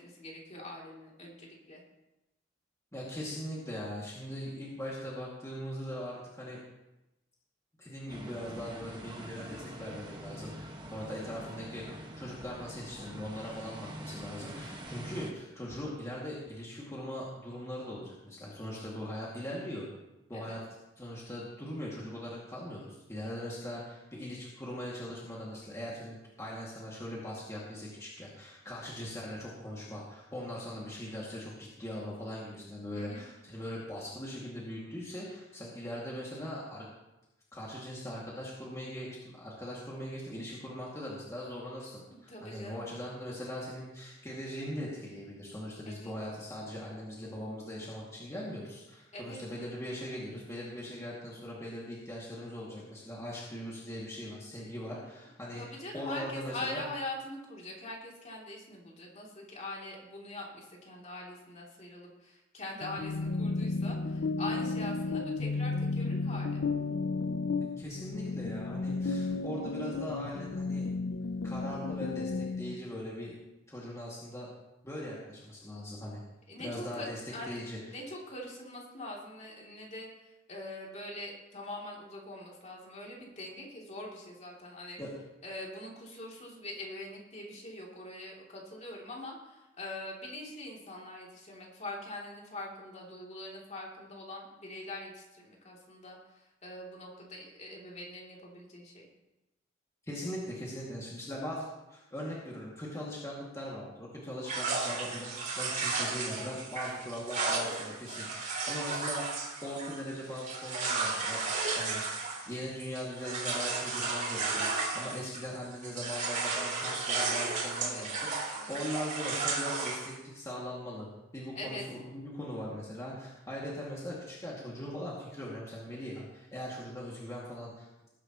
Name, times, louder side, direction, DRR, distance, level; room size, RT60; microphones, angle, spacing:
voice 1, 0.0-1.8 20.3-20.6 32.9-33.2 42.1-42.9 45.9-46.1 49.1-49.4 55.6-66.6 76.5-77.6 77.9-85.0 85.4-99.1 117.8-118.1 118.5-118.8 121.5-121.8, left 1 dB, 40° left, -3 dB, 2.9 m, -43 dB
voice 2, 2.9-6.6 7.8-19.9 20.3-20.6 21.0-36.9 37.5-55.6 55.9-56.8 67.8-70.8 71.4-73.4 73.7-74.5 74.8-76.2 76.6-77.2 77.5-77.8 85.0-85.1 100.0-105.3 105.6-111.4 111.7-112.0 112.4-121.1 121.3-128.1, equal, 15° left, -5 dB, 2.2 m, -40 dB
sound 1, 8.1-15.3, right 1 dB, 25° right, 1.5 m, -44 dB
sound 2, 62.8-72.7, left 3 dB, 65° left, 0.5 m, -33 dB
sound 3, 104.5-115.6 115.8-120.1, right 4 dB, 45° right, 3.8 m, -34 dB
19.5 x 10.0 x 3.0 m, 0.96 s
head